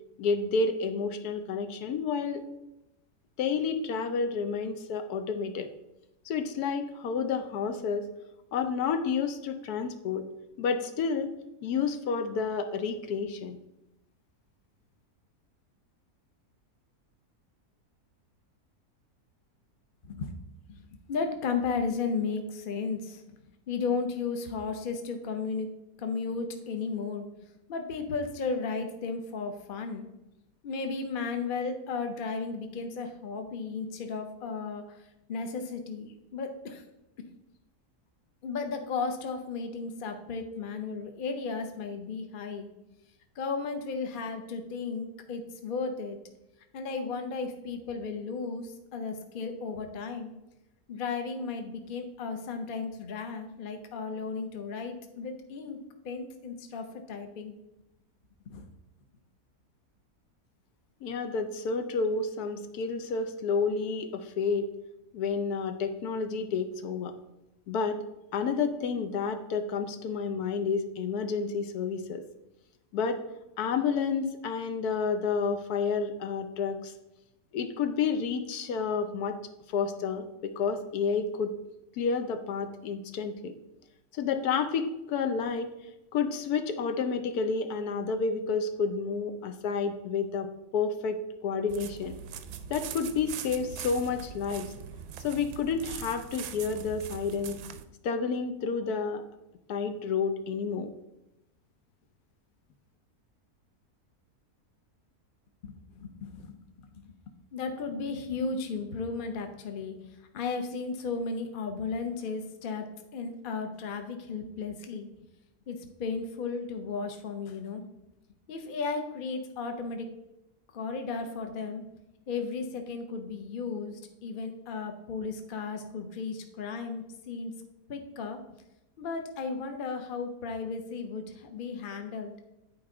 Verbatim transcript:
get their emotional connection while daily travel remains uh, automated. So it's like how the horses are not used to transport but still used for the recreation. That comparison makes sense. We don't use horses to communi- commute anymore, but people still ride them for fun. Maybe manual uh, driving becomes a hobby instead of a necessity. But but the cost of meeting separate manual areas might be high. Government will have to think it's worth it. And I wonder if people will lose uh, the skill over time. Driving might become uh, sometimes rare, like uh, learning to write with ink pens instead of uh, typing. Yeah, that's so true. Some skills uh, slowly uh, fade when uh, technology takes over. But another thing that uh, comes to my mind is emergency services. But ambulance and uh, the fire uh, trucks, it could be reach uh, much faster because A I could clear the path instantly. So the traffic uh, light could switch automatically and other vehicles could move aside with a perfect coordination. That could be save so much lives. So we couldn't have to hear the sirens struggling through the tight road anymore. That would be huge improvement actually. I have seen so many ambulances stuck in uh, traffic helplessly. It's painful to watch for me, you know. If A I creates automatic corridor for them, every second could be used. Even uh, police cars could reach crime scenes quicker. But I wonder how privacy would h- be handled.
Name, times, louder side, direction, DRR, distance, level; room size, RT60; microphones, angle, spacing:
voice 1, 0.2-2.4 3.4-5.7 6.3-8.1 8.5-10.2 10.6-11.3 11.6-13.6 61.0-64.7 65.1-67.1 67.7-68.0 68.3-72.2 72.9-73.2 73.6-76.9 77.5-79.4 79.7-81.5 82.0-83.5 84.1-85.7 86.1-90.5 90.7-92.1 92.7-94.7 95.2-97.6 98.0-99.2 99.7-100.9, left 5 dB, 80° left, 8 dB, 1.2 m, -30 dB
voice 2, 20.0-23.4 23.7-25.7 26.0-27.3 27.7-30.1 30.6-36.8 38.4-42.7 43.4-46.2 46.7-50.3 50.9-55.8 56.0-57.6 58.5-58.7 105.6-107.1 107.5-115.2 115.7-117.8 118.5-120.1 120.7-121.9 122.3-127.5 127.9-128.4 129.0-132.3, left 4 dB, 45° left, 5 dB, 0.8 m, -35 dB
sound 1, 91.7-97.8, right 8 dB, 85° right, 1.1 m, -41 dB
9.8 x 4.6 x 3.7 m, 0.92 s
omnidirectional pair, 1.6 m